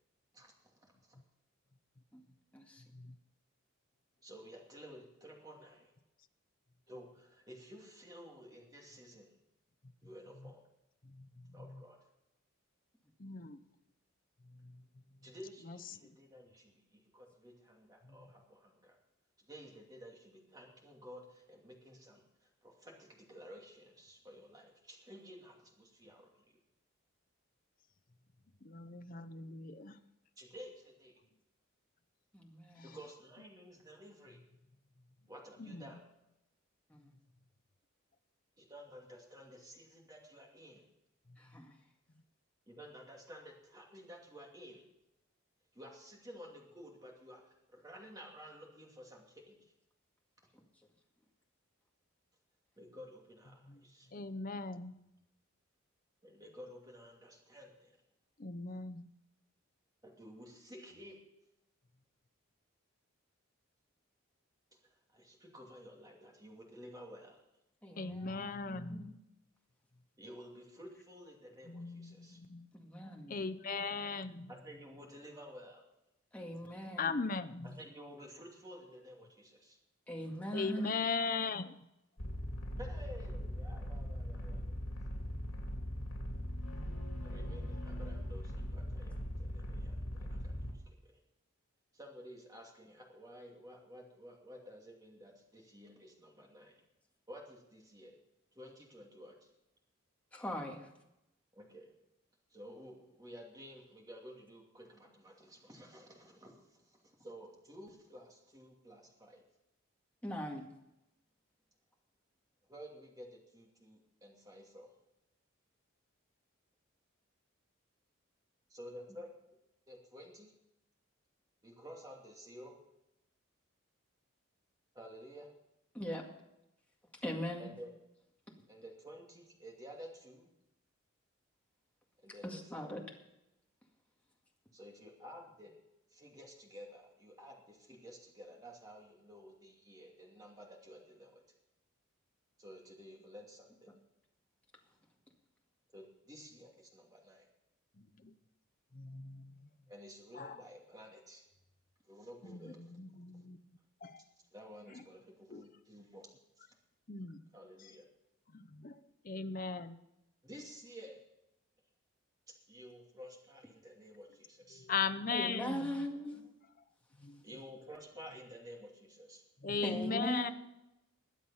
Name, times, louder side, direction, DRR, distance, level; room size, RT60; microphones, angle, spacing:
voice 1, 4.2-5.9 6.9-9.3 10.0-10.6 11.5-12.0 15.2-18.9 19.4-22.2 22.6-26.4 30.4-31.1 32.8-34.4 35.3-36.1 38.6-40.8 42.7-44.9 45.7-47.4 47.7-49.6 52.8-54.1 56.2-57.9 60.0-61.2 65.1-67.4 70.2-72.4 74.5-75.9 77.6-79.8 82.8-84.7 87.2-91.2 91.9-96.8 97.3-98.2 98.5-99.5 101.5-101.9 102.5-109.4 112.7-114.9 118.7-119.3 119.9-120.5 121.6-122.7 124.9-125.5 127.6-127.9 128.7-130.5 132.2-132.9 134.7-135.7 136.1-141.4 142.6-143.9 145.9-147.5 149.9-151.4 152.0-152.8 154.5-156.3 156.6-156.7 157.5-158.0 160.4-161.2 162.7-164.9 167.4-169.4, equal, 15° right, 0 dB, 2.6 m, -53 dB
voice 2, 13.2-13.6 15.7-15.8 28.6-30.0 35.6-35.8 53.7-53.8 54.1-54.9 58.4-59.1 68.0-69.1 71.7-72.7 73.3-74.5 77.0-77.7 80.5-81.7 148.2-148.3 148.9-149.6 150.3-150.6 152.5-153.6 154.0-154.2 155.0-155.1 155.5-155.6 157.1-157.4 158.5-159.0 159.2-160.0 164.7-165.8 167.2-167.4 169.6-170.5, left 4 dB, 40° left, 10 dB, 0.7 m, -38 dB
voice 3, 32.3-33.0 36.9-37.1 41.4-41.7 67.8-69.1 72.7-73.4 76.3-77.2 80.1-81.5 100.3-100.9 110.2-110.7 125.9-126.3 127.2-127.7 132.4-133.0 165.3-166.5 169.8-170.5, equal, 5° left, -1 dB, 2.0 m, -40 dB
sound 1, 82.2-90.7, equal, 85° left, 3.2 m, -40 dB
21.5 x 8.0 x 5.6 m, 0.88 s
head